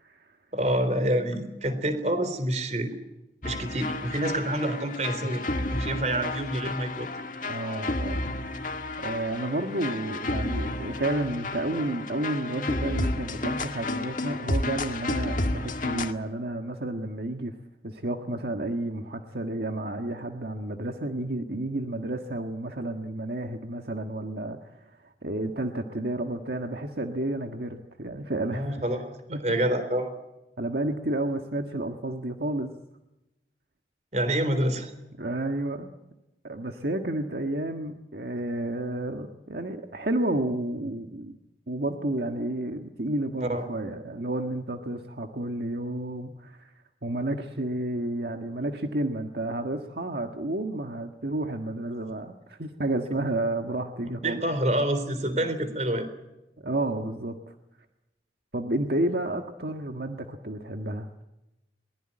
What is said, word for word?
اه لا يعني كانت تك- اه بس مش مش كتير، وفي ناس كانت عامله ارقام قياسيه ما كانش ينفع يعديهم من غير مايكات. اه اه آه، انا برضو يعني فعلا انت اول اول رد فعل جدا في المسرح عجبتنا هو فعلا ان انا بحس ان يعني انا مثلا لما يجي في سياق مثلا اي محادثه ليا مع اي حد عن المدرسه، يجي يجي المدرسه ومثلا المناهج مثلا، ولا آه، تالتة ابتدائي رابعة ابتدائي، انا بحس قد ايه انا كبرت يعني فعلا. اه خلاص يا جدع اه. انا بقالي كتير قوي ما سمعتش الالفاظ دي خالص. يعني ايه مدرسه؟ ايوه، بس هي كانت ايام آه، يعني حلوه و... وبرضه يعني ايه تقيله برضه اه شويه، اللي هو ان انت تصحى كل يوم وملكش يعني ملكش كلمه، انت هتصحى هتقوم هتروح المدرسه بقى، مفيش حاجه اسمها براحتي دي في خالص. قهر اه، بس صدقني كانت حلوه يعني. اه بالظبط. طب انت ايه بقى اكتر ماده كنت بتحبها؟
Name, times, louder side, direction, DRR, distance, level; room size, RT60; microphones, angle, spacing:
voice 1, 0.5-2.9 3.4-7.1 28.5-30.1 34.1-34.9 43.4-43.7 54.1-56.1, right 1 dB, 40° right, 11 dB, 3.7 m, -27 dB
sound 1, 3.4-16.1, left 2 dB, 45° left, 1.8 m, -31 dB
voice 2, 7.4-17.6 17.8-28.8 29.3-29.4 30.6-32.7 35.2-35.9 36.4-41.4 41.7-46.7 47.0-54.4 56.6-57.5 58.5-61.1, right 1 dB, 65° right, 5 dB, 1.6 m, -31 dB
22.5 x 20.5 x 8.9 m, 0.93 s
head